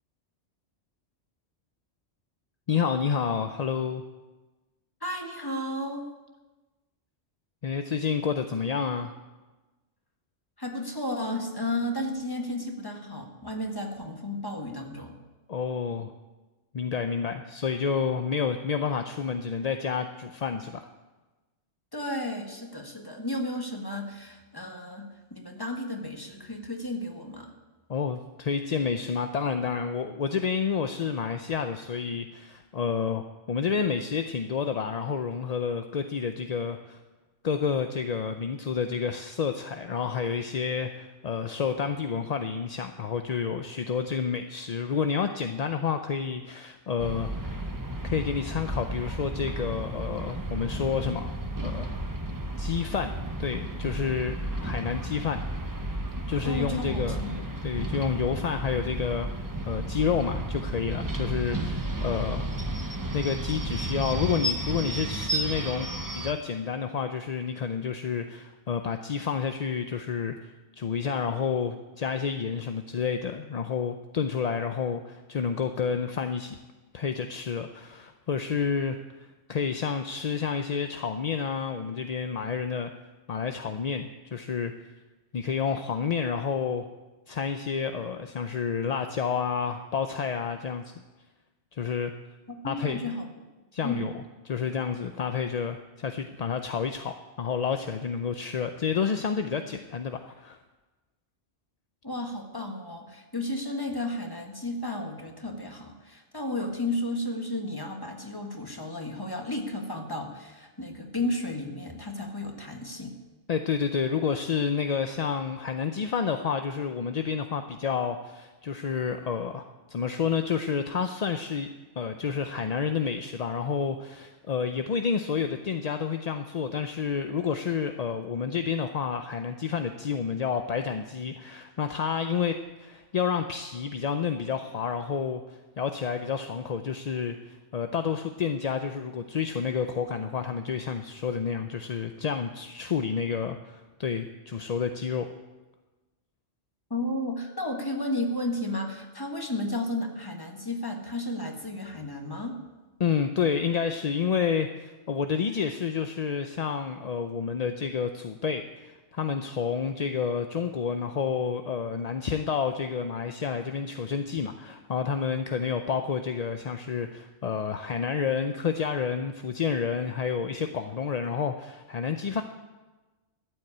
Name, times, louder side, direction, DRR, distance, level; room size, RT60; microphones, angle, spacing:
voice 1, 2.7-4.0 7.6-9.1 15.5-16.1 16.7-20.9 27.9-37.0 37.4-47.8 48.0-51.4 51.6-51.9 52.6-55.4 56.3-57.2 57.6-62.5 62.8-65.9 66.1-70.5 70.8-76.6 76.9-82.9 83.3-84.7 85.3-86.9 87.3-90.9 91.7-92.1 92.6-93.1 93.7-100.6 113.5-121.7 122.0-145.3 153.0-172.4, left 6 dB, 45° left, 7 dB, 0.6 m, -29 dB
voice 2, 5.0-6.0 10.6-15.2 21.9-27.5 56.4-57.4 92.5-93.3 93.8-94.1 102.0-113.1 146.9-152.5, left 1 dB, 20° left, 2 dB, 1.7 m, -33 dB
sound 1, 47.0-66.3, right 1 dB, 20° right, 0.9 m, -33 dB
13.0 x 8.0 x 8.5 m, 1.2 s
omnidirectional pair, 1.2 m